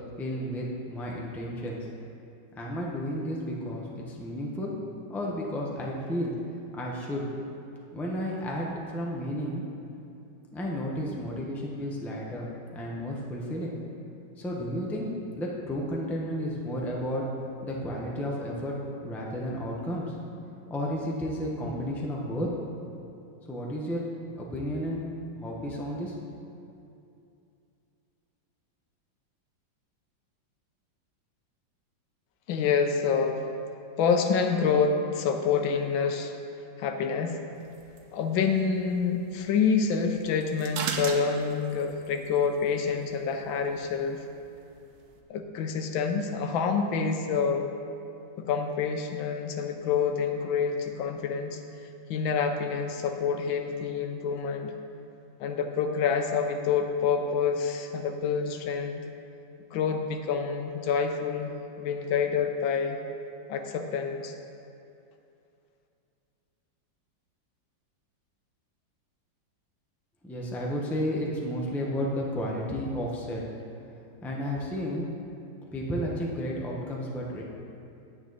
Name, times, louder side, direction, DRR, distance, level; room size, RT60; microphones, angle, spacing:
voice 1, 0.2-1.8 2.6-4.7 5.1-6.3 6.7-7.3 7.9-9.6 10.5-13.8 14.4-15.1 15.3-17.2 17.6-18.8 19.0-20.1 20.7-22.5 23.5-24.0 24.4-26.1 26.6-26.7 70.2-73.4 74.2-75.1 75.7-77.4, equal, ahead, -3 dB, 0.6 m, -32 dB
voice 2, 32.5-33.4 34.0-36.3 36.8-37.4 38.1-44.2 45.3-47.8 48.4-54.7 55.4-59.1 59.7-61.5 61.8-63.0 63.5-64.3, left 5 dB, 90° left, 5 dB, 1.5 m, -27 dB
sound 1, 37.5-45.2, right 5 dB, 75° right, 1.4 m, -42 dB
9.2 x 9.2 x 4.0 m, 2.7 s
omnidirectional pair, 2.1 m